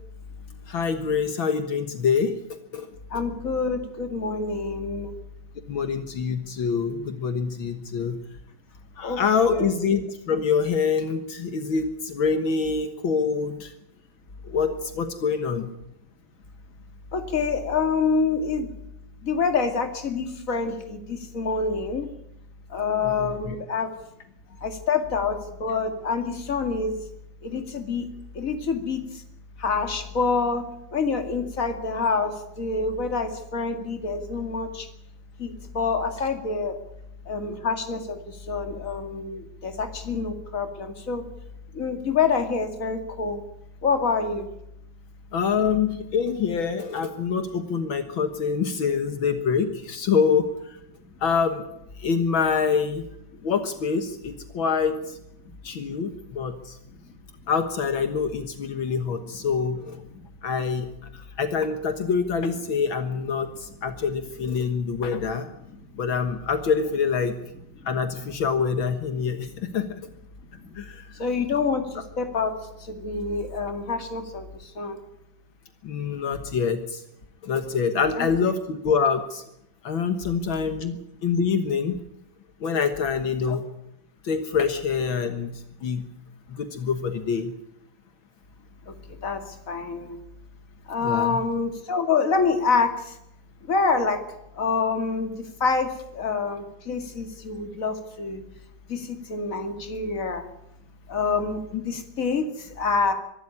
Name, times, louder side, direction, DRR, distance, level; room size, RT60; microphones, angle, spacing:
voice 1, 0.7-2.9 5.7-8.2 9.0-13.7 14.4-15.7 23.0-23.6 45.3-50.8 51.2-51.6 52.0-53.1 53.4-55.2 55.6-56.8 57.5-60.0 60.4-65.5 66.0-67.4 67.9-70.1 70.8-71.1 75.8-77.0 77.4-79.4 79.8-82.0 82.6-83.6 84.2-85.5 85.8-86.1 86.5-87.5 91.0-91.4 101.7-101.8, left 6 dB, 70° left, 8 dB, 2.2 m, -25 dB
voice 2, 3.1-5.1 9.0-9.7 17.1-18.7 19.2-22.1 22.7-23.9 24.6-27.0 27.4-28.1 28.3-29.2 29.6-30.7 30.9-34.9 35.4-36.8 37.3-41.3 41.7-43.4 43.8-44.5 60.1-60.2 65.7-65.8 67.8-67.9 69.4-69.5 70.6-70.7 71.2-75.0 78.1-78.3 83.5-83.6 88.9-90.2 90.9-93.2 93.6-94.2 94.5-98.4 98.9-100.4 101.1-103.1, left 4 dB, 40° left, 6 dB, 2.6 m, -27 dB
24.0 x 12.5 x 9.8 m, 0.82 s
omnidirectional pair, 2.2 m